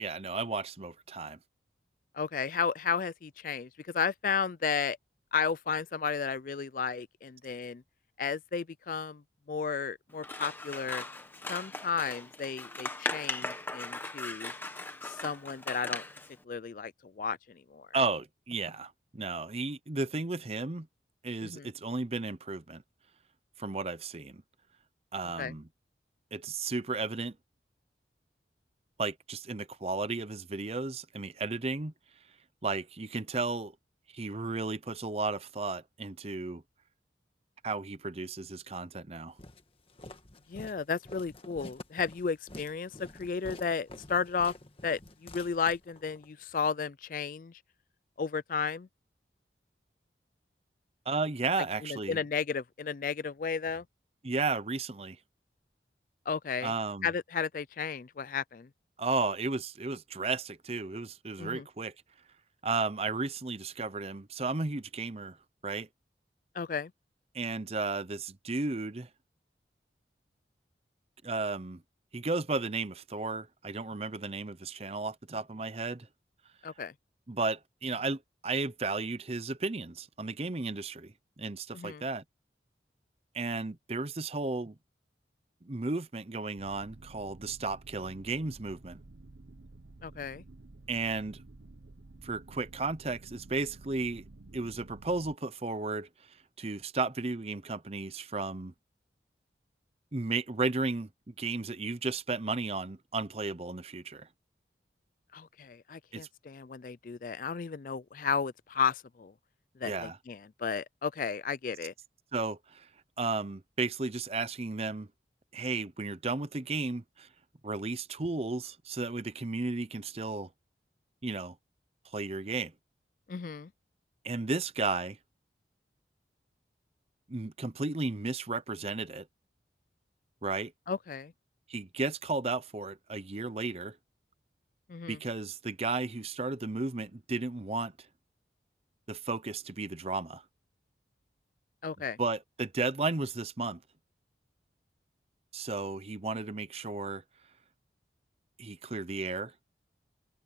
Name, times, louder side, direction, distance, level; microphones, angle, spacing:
voice 1, 0.0-1.4 17.9-20.9 21.2-22.8 23.6-24.4 25.1-25.7 26.3-27.4 29.0-31.9 32.6-33.7 34.1-36.6 37.6-39.3 51.1-52.2 54.2-55.2 56.6-57.1 59.0-61.9 62.6-65.4 65.6-65.9 67.3-69.1 71.2-71.8 72.1-76.1 77.3-82.2 83.3-84.7 85.6-89.0 90.9-91.4 92.2-94.2 94.5-96.1 96.6-98.7 100.1-104.3 106.1-106.3 109.8-110.2 112.3-112.9 113.2-115.1 115.5-117.3 117.6-120.5 121.2-121.6 122.1-122.7 124.2-125.2 127.3-129.3 130.4-130.7 131.7-134.0 135.1-137.9 139.1-140.4 142.2-143.8 145.5-147.2 148.6-149.5, right 3 dB, 35° right, 0.7 m, -34 dB
voice 2, 2.1-5.0 5.3-7.8 8.2-9.2 9.5-11.0 11.5-14.5 15.1-16.0 16.5-17.9 21.4-21.7 25.4-25.5 40.5-44.5 44.8-47.5 48.2-48.9 51.8-53.8 56.3-56.7 57.0-58.7 61.4-61.6 66.5-66.9 76.6-76.9 81.7-82.0 90.0-90.4 105.3-109.3 109.8-111.9 123.3-123.7 130.9-131.3 134.9-135.2 141.8-142.2, left 6 dB, 50° left, 0.4 m, -33 dB
Scissors, 10.2-16.3, left 2 dB, 10° left, 1.0 m, -38 dB
Walk footsteps, 39.4-46.3, left 1 dB, 30° left, 1.6 m, -49 dB
sound 1, 86.6-95.4, right 2 dB, 90° right, 0.9 m, -52 dB
head